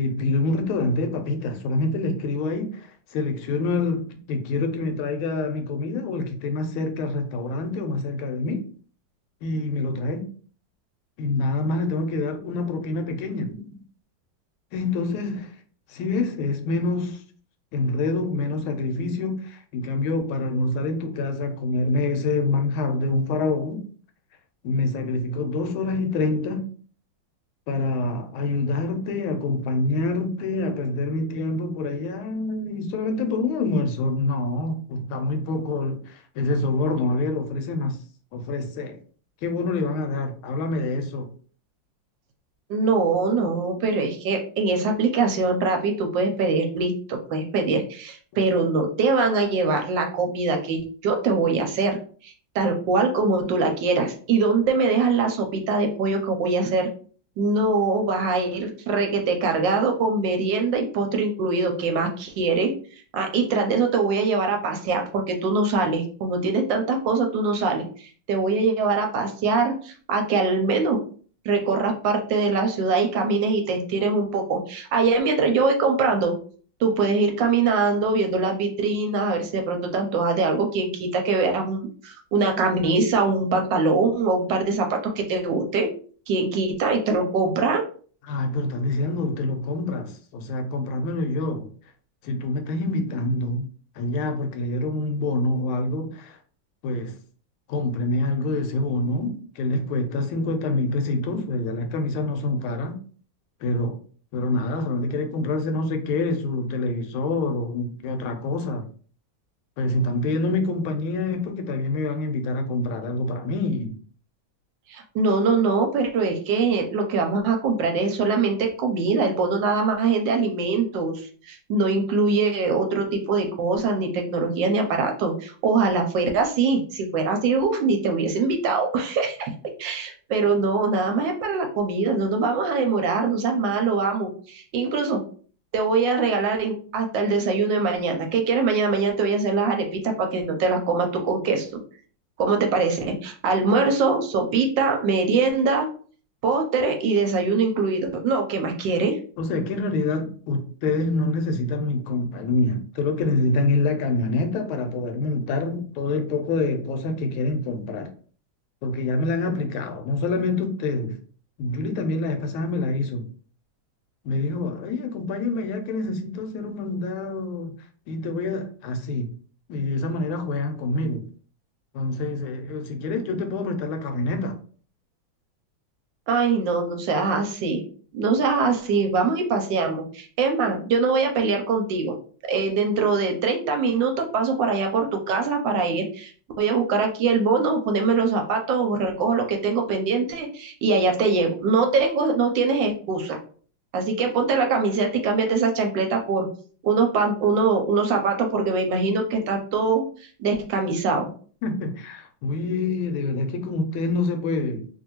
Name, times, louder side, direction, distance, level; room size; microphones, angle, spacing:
voice 1, 0.0-8.6 9.4-10.3 11.2-13.5 14.7-15.5 15.9-17.2 17.7-23.8 24.6-26.7 27.7-38.0 38.3-39.0 39.4-41.3 88.2-91.7 92.2-93.7 93.9-96.4 96.8-97.2 97.7-103.0 103.6-104.0 104.3-108.9 109.8-114.0 149.4-158.1 158.8-161.2 161.6-163.3 164.2-167.8 168.1-169.3 169.7-171.3 171.9-174.6 201.6-204.9, left 2 dB, 90° left, 1.5 m, -26 dB
voice 2, 42.7-56.9 57.4-62.7 63.1-67.9 68.3-71.0 71.4-76.3 76.8-85.9 86.3-87.8 98.8-98.9 114.9-121.2 121.5-129.5 129.8-135.2 135.7-141.8 142.4-145.9 146.4-149.2 176.3-177.9 178.1-182.2 182.5-186.3 186.6-193.4 193.9-196.5 196.8-200.0 200.4-201.3, right 4 dB, 75° right, 1.2 m, -23 dB
3.1 x 2.7 x 2.8 m
omnidirectional pair, 2.2 m